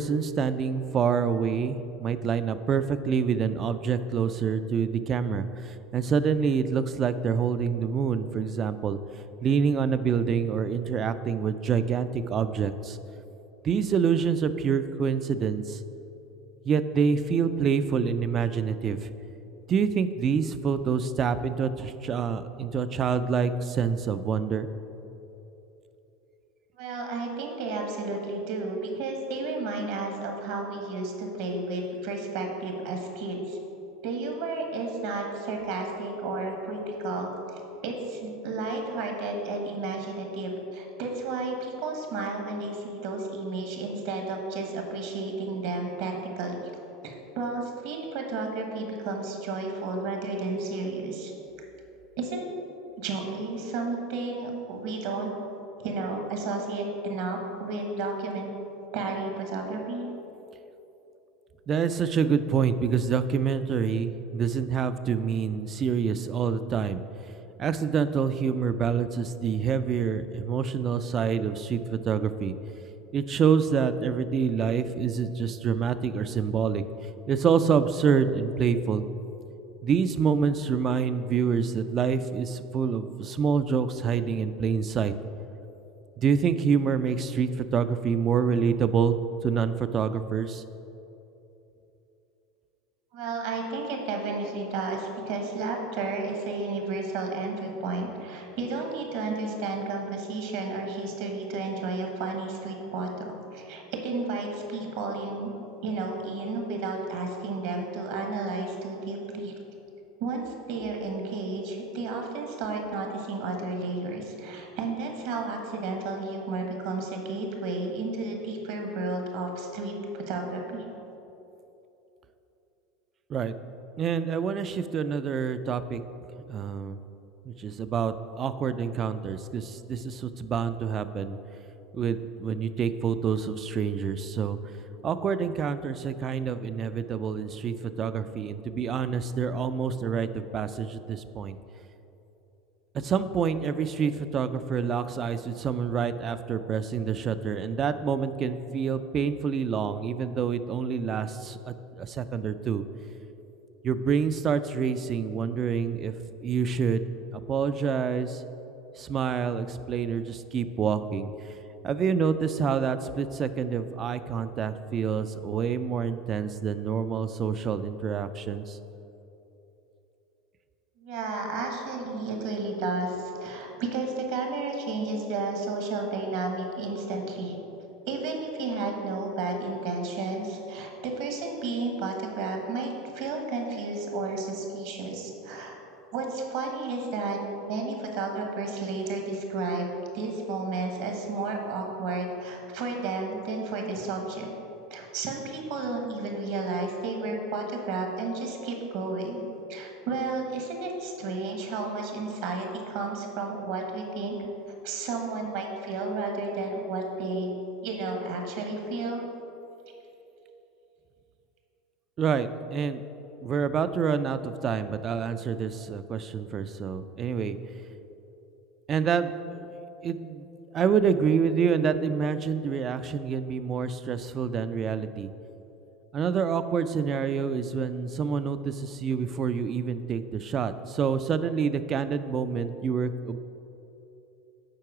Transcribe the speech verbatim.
person standing far away might line up perfectly with an object closer to the camera, and suddenly it looks like they're holding the moon, for example, leaning on a building or interacting with gigantic objects. These illusions are pure coincidence, yet they feel playful and imaginative. Do you think these photos tap into a, ch- uh, into a childlike sense of wonder? Well, I think they absolutely do because they remind us of how we used to play with perspective as kids. The humor is not sarcastic or critical, it's light-hearted and imaginative. That's why people smile when they see those images instead of just appreciating them technically. Well, street photography becomes joyful rather than serious. Isn't joy something we don't, you know, associate enough with documentary photography? That is such a good point because documentary doesn't have to mean serious all the time. Accidental humor balances the heavier emotional side of street photography. It shows that everyday life isn't just dramatic or symbolic, it's also absurd and playful. These moments remind viewers that life is full of small jokes hiding in plain sight. Do you think humor makes street photography more relatable to non photographers? Well, I think it definitely does because laughter is a universal entry point. You don't need to understand composition or history to enjoy a funny street photo. It invites people in, you know, in without asking them to analyze too deeply. Once they're engaged, they often start noticing other layers. And that's how accidental humor becomes a gateway into the deeper world of street photography. Right. And I want to shift to another topic, uh, which is about awkward encounters, because this is what's bound to happen with when you take photos of strangers. So, awkward encounters are kind of inevitable in street photography, and to be honest, they're almost a rite of passage at this point. At some point, every street photographer locks eyes with someone right after pressing the shutter, and that moment can feel painfully long, even though it only lasts a, a second or two. Your brain starts racing, wondering if you should apologize, smile, explain, or just keep walking. Have you noticed how that split second of eye contact feels way more intense than normal social interactions? Yeah, actually, it really does. Because the camera changes the social dynamic instantly. Even if you had no bad intentions, the person being photographed might feel confused or suspicious. What's funny is that many photographers later describe these moments as more awkward for them than for the subject. Some people don't even realize they were photographed and just keep going. Well, isn't it strange how much anxiety comes from what we think someone might feel rather than what they, you know, actually feel? Right, and we're about to run out of time, but I'll answer this uh, question first. So, anyway, and that it, I would agree with you, and that imagined reaction can be more stressful than reality. Another awkward scenario is when someone notices you before you even take the shot. So suddenly, the candid moment you were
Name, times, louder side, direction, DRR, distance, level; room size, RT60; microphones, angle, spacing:
voice 1, 0.0-9.0 9.4-13.0 13.6-15.8 16.7-19.1 19.7-24.7 61.7-67.0 67.6-72.5 73.1-76.8 77.3-79.0 79.8-85.1 86.2-89.2 89.4-90.6 123.3-123.5 124.0-126.0 126.5-127.0 127.5-131.4 131.9-134.6 135.0-141.6 143.0-152.8 153.8-157.0 157.3-158.4 159.0-161.3 161.8-168.8 212.2-213.0 213.4-217.6 218.9-219.7 220.0-220.5 220.7-225.3 226.1-233.4, right 6 dB, 35° right, 12 dB, 0.3 m, -27 dB
voice 2, 26.8-33.6 34.0-46.7 47.0-51.3 52.2-52.5 53.0-55.3 55.8-58.5 58.9-60.1 93.1-105.5 105.8-109.5 110.2-120.8 171.0-177.6 178.1-185.8 186.1-189.9 190.1-194.5 194.9-204.4 204.8-207.5 207.8-209.2, right 3 dB, 70° right, 3 dB, 1.2 m, -32 dB
7.6 x 4.7 x 4.8 m, 3.0 s
supercardioid pair, 110°, 0 cm